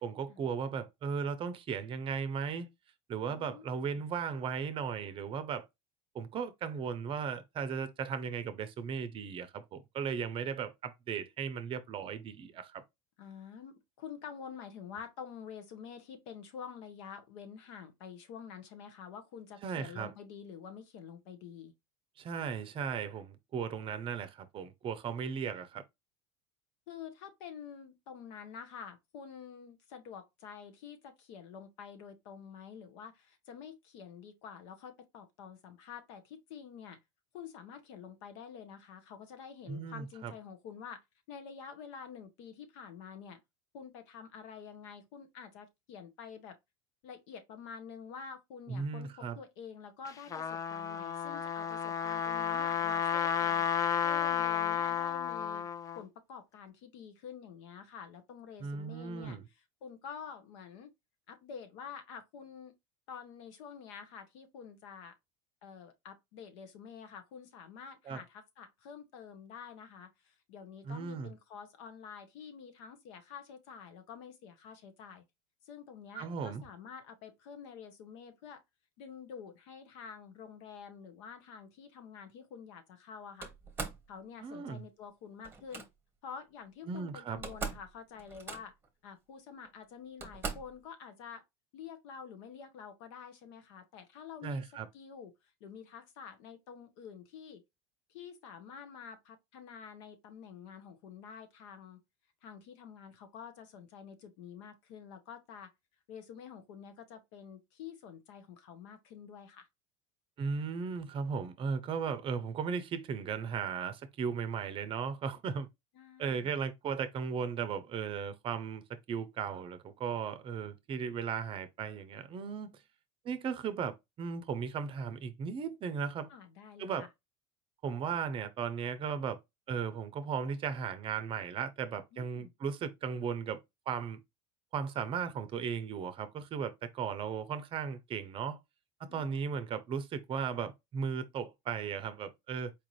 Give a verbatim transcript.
ผมก็กลัวว่าแบบ เออ เราต้องเขียนยังไงไหม? หรือว่าแบบเราเว้นว่างไว้หน่อย หรือว่าแบบ ผมก็กังวลว่า ถ้าจะ จะทำยังไงกับ resume ดีอะครับผม ก็เลยยังไม่ได้แบบอัปเดตให้มันเรียบร้อยดีอะครับ อา คุณกังวลหมายถึงว่า ตรง resume ที่เป็นช่วงระยะเว้นห่างไปช่วงนั้นใช่ไหมคะ? ว่าคุณจะใช่เขียนครับ ลงไปดี หรือว่าไม่เขียนลงไปดี ใช่ ๆ ผมกลัวตรงนั้นนั่นแหละครับผม กลัวเขาไม่เรียกอะครับ คือถ้าเป็นตรงนั้นน่ะค่ะ คุณสะดวกใจที่จะเขียนลงไปโดยตรงไหม? หรือว่าจะไม่เขียนดีกว่า แล้วค่อยไปตอบตอนสัมภาษณ์ แต่ที่จริงเนี่ย คุณสามารถเขียนลงไปได้เลยนะคะ เขาก็จะได้เห็นอืม ความจรคิงใจรับ ของคุณว่า ในระยะเวลา หนึ่ง ปีที่ผ่านมาเนี่ย คุณไปทำอะไรยังไง? คุณอาจจะเขียนไปแบบละเอียดประมาณหนึ่งว่า คุณอืม เนี่ยค้นพบครับ ตัวเอง แล้วก็ได้ประสบการณ์ใหม่ ซึ่งจะเอาประสบการณ์ตรงนั้นเนี่ยมาช่วยคุณให้โรงเรียนเนี่ยได้มีผลประกอบการที่ดีขึ้น อย่างเงี้ยค่ะ แล้วตรง อืresume เนี่ย ม คุณก็เหมือนอัปเดตว่า อะ คุณ ตอนในช่วงเนี้ยค่ะ ที่คุณจะ เอ่อ อัปเดต resume อะค่ะ คุณสามารถหาครับ ทักษะเพิ่มเติมได้นะคะ เดี๋ยวนี้อืก็มีเป็นม คอร์สออนไลน์ที่มีทั้งเสียค่าใช้จ่าย แล้วก็ไม่เสียค่าใช้จ่าย ซึ่งตรงเนี้ยครับผม ก็สามารถเอาไปเพิ่มใน resume เพื่อดึงดูดให้ทางโรงแรม หรือว่าทางที่ทำงานที่คุณอยากจะเข้าอะค่ะ เขาเนี่ยอืสนใจในม ตัวคุณมากขึ้น เพราะอย่างที่อืม คุณเป็ครับ นกังวลอะค่ะ เข้าใจเลยว่า อ่า ผู้สมัครอาจจะมีหลายคน ก็อาจจะเรียกเราหรือไม่เรียกเราก็ได้ ใช่ไหมคะ แต่ถ้าเราใช่มีสครับ กิล หรือมีทักษะในตรงอื่นที่ ที่สามารถมาพัฒนาในตำแหน่งงานของคุณได้ ทาง ทางที่ทำงานเขาก็จะสนใจในจุดนี้มากขึ้น แล้วก็จะ resume ของคุณเนี่ย ก็จะเป็นที่สนใจของเขามากขึ้นด้วยค่ะ อืม ครับผม เออ ก็แบบ เออ ผมก็ไม่ได้คิดถึงการหาสกิลใหม่ ๆ เลยเนาะ ก็แบบ ใชเออ ก็่ กำลังกลัวแต่กังวล แต่แบบ เอ่อ ความสกิลเก่า แล้วเขาก็ เออ ที่เวลาหายไป อย่างเงี้ย อืม นี่ก็คือแบบ อืม ผมมีคำถามอีกนิดหนึ่งนะครับ ค่ะ ได้คเืลยคอแบบ่ะ ผมว่าเนี่ย ตอนเนี้ยก็แบบ เอ่อ ผมก็พร้อมที่จะหางานใหม่แล้ว แต่แบบอืยังม รู้สึกกังวลกับความ ความสามารถของตัวเองอยู่อะครับ ก็คือแบบแต่ก่อนเราค่อนข้างเก่งเนาะ แล้วตอนนี้เหมือนกับรู้สึกว่า แบบมือตกไปอะครับ แบบ เออ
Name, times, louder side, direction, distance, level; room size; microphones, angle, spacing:
voice 1, 0.0-2.7 3.1-5.7 6.1-12.8 19.6-20.1 22.2-25.8 39.7-40.3 48.7-49.4 58.6-59.5 68.1-68.2 70.8-71.3 76.1-76.6 84.4-84.8 86.9-87.4 94.4-94.9 110.4-115.7 116.2-122.8 123.2-126.3 126.8-127.1 127.8-129.4 129.7-134.2 134.7-138.6 139.0-142.7, right 6 dB, 35° right, 0.6 m, -36 dB
voice 2, 3.3-3.6 13.2-21.7 26.9-37.0 37.3-41.0 41.3-43.4 43.7-46.6 47.0-53.7 54.0-55.7 55.9-59.4 59.8-60.9 61.3-62.7 63.1-65.1 65.6-75.2 75.6-78.6 79.0-83.5 84.1-85.9 86.2-88.7 89.0-91.4 91.7-94.6 94.9-95.3 95.6-97.6 98.1-102.0 102.4-105.7 106.1-109.7 115.9-116.6 126.3-127.1 132.1-132.5 139.1-139.5, left 7 dB, 75° left, 0.9 m, -48 dB
Trumpet, 50.0-56.0, left 9 dB, 20° left, 0.3 m, -32 dB
Slam, 83.4-84.1 85.4-85.9 86.9-87.0 87.3-87.9 88.2-88.9 89.6-89.7 90.2-90.8, right 4 dB, 15° right, 0.9 m, -40 dB
4.5 x 2.5 x 3.0 m
supercardioid pair, 120°, 15 cm